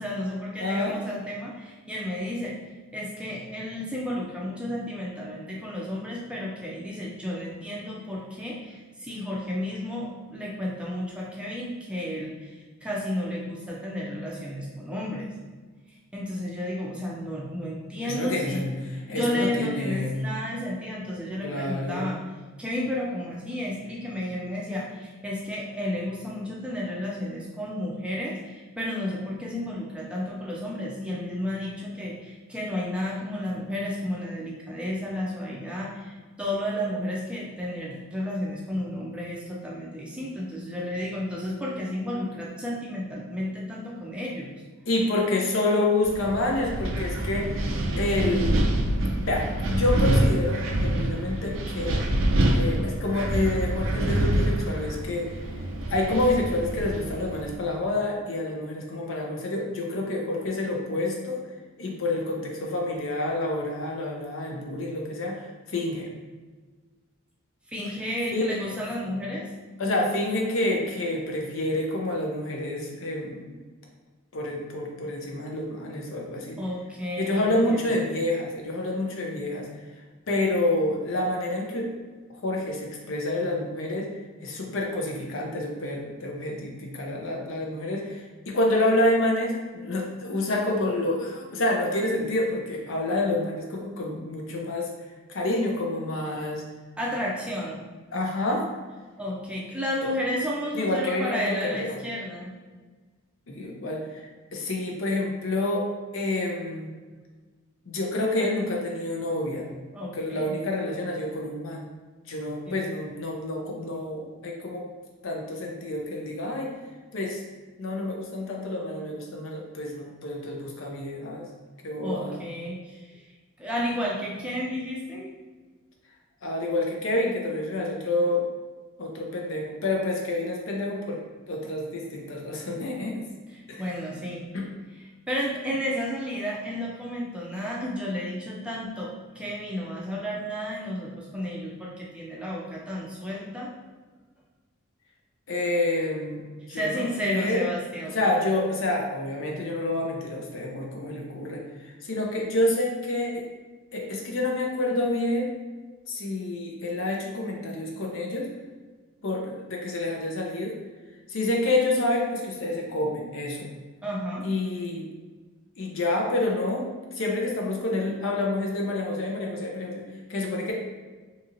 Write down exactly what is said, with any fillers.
sea, no sé por qué llegamos al tema, y él me dice, es que él se involucra mucho sentimentalmente con los hombres, pero que él dice, yo le entiendo por qué, si Jorge mismo le cuenta mucho a Kevin que él casi no le gusta tener relaciones con hombres. Entonces yo digo, o sea, no, no entiendo, si yo no le digo que no nada de sentido, entonces yo le claro. preguntaba, Kevin, pero ¿cómo así? Explíqueme, y él me decía, es que a él le gusta mucho tener relaciones con mujeres, pero no sé por qué se involucra tanto con los hombres, y él mismo ha dicho que, que no hay nada como las mujeres, como la delicadeza, la suavidad, todo lo de las mujeres, que tener relaciones con un hombre es totalmente distinto. Entonces yo le digo, entonces ¿por qué se involucra sentimentalmente tanto con ellos? Y porque solo busca males, porque es que el, vea, yo considero que es como de bisexuales, que hay como bisexuales que les gustan los manes para la boda y a las mujeres como para algo serio. Yo creo que Jorge es el opuesto, y por el contexto familiar, laboral, el bullying, lo que sea, finge. ¿Finge que le gustan las mujeres? O sea, finge que, que prefiere como a las mujeres eh, por, por, por encima de los manes o algo así. Okay. Ellos hablan mucho de viejas, ellos hablan mucho de viejas, pero la manera en que Jorge se expresa de las mujeres es súper cosificante, súper de objetificar a, la, a las mujeres, y cuando él habla de manes, lo usa como lo, o sea, no tiene sentido, porque habla de los manes como con mucho más cariño, como más atracción. Ajá. Ok, las mujeres somos igual que para él a la izquierda. Igual, sí, por ejemplo, eh, yo creo que él nunca ha tenido novia, aunque okay. La única relación ha sido con un man. Yo no, pues no, no, no, no hay como tanto sentido que él diga, ay, pues no, no me gustan tanto los manes, me gustan más, pues no, pues entonces busca viejas. Qué bueno. Ok. Al igual que Kevin, dijiste. Al igual que Kevin, que también se me hace otro, otro pendejo. Pero pues Kevin es pendejo por otras distintas razones. Bueno, sí. Pero en esa salida él no comentó nada. Yo le he dicho tanto, Kevin, no vas a hablar nada de nosotros con ellos porque tiene la boca tan suelta. Eh, sea sincero, eh, Sebastián. O sea, yo, o sea, obviamente yo no lo voy a mentir a usted por cómo le ocurre, sino que yo sé que, eh, es que yo no me acuerdo bien si él ha hecho comentarios con ellos por, de que se les haya salido. Sí sé que ellos saben pues, que ustedes se comen, eso. Ajá. Y, y ya, pero no, siempre que estamos con él hablamos de María José, María José, María José, que se supone que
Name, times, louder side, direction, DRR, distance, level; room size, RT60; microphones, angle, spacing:
voice 1, 0.0-2.6 2.9-15.3 16.1-18.6 19.1-22.2 22.6-44.6 52.9-53.0 53.6-53.8 67.7-69.5 76.6-78.0 97.0-97.8 99.2-102.5 109.9-110.5 112.7-112.8 122.0-123.1 123.6-125.3 133.8-134.5 135.3-143.7 146.7-148.2 164.0-164.5, left 1 dB, 5° right, -4 dB, 0.4 m, -32 dB
voice 2, 0.6-1.0 18.0-18.7 19.1-20.2 21.4-22.1 44.9-47.7 48.0-48.5 49.2-52.0 52.5-55.3 55.9-61.4 61.8-66.1 68.3-68.7 69.8-73.6 74.3-76.6 77.2-79.7 80.3-81.9 82.3-84.1 84.4-94.9 95.3-96.6 98.1-98.6 100.0-100.1 100.7-101.9 103.5-105.9 106.1-106.9 107.9-109.7 110.1-111.8 112.3-114.8 115.2-116.7 117.1-117.4 117.8-121.5 121.8-122.4 126.4-128.4 129.0-131.2 131.5-133.3 133.7-133.9 134.5-134.6 145.5-146.4 146.7-147.6 148.0-153.4 153.9-155.5 156.1-158.5 159.2-160.7 161.3-163.7 164.4-165.1 165.8-166.9 167.1-170.7, left 2 dB, 70° left, 0 dB, 0.6 m, -28 dB
Wind, 46.0-57.5, right 1 dB, 65° right, 0.4 m, -26 dB
2.8 x 2.7 x 2.5 m, 1.3 s
head